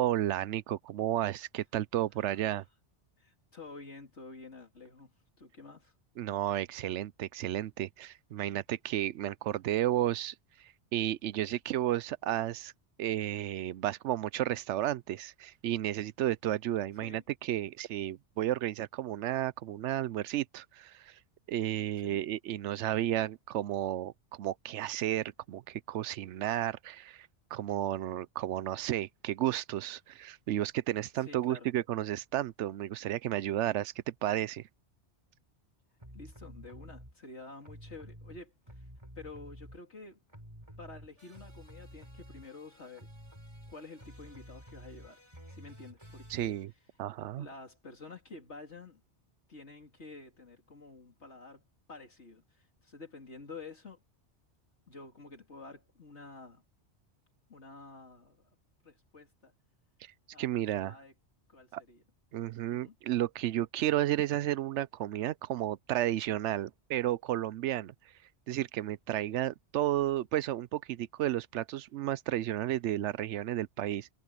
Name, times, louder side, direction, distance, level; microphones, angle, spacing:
voice 1, 0.0-2.6 6.2-10.3 10.9-12.7 13.0-21.1 21.5-34.6 46.3-46.7 47.0-47.5 60.4-61.0 61.7-61.8 62.3-67.9 68.5-74.1, right 13 dB, 85° right, 0.9 m, -32 dB
voice 2, 3.2-5.9 17.0-17.2 22.0-22.2 31.2-31.7 36.1-38.9 39.2-40.2 40.8-43.1 43.7-45.2 45.5-46.6 47.4-49.0 49.5-51.6 51.9-54.0 54.9-56.6 57.5-58.4 58.8-59.5 60.3-60.5 60.7-61.1 61.5-62.0 62.7-63.0, left 3 dB, 75° left, 3.2 m, -49 dB
sound 1, 36.0-37.1 37.6-40.0 40.3-46.6, equal, 25° right, 5.8 m, -51 dB
omnidirectional pair, 1.2 m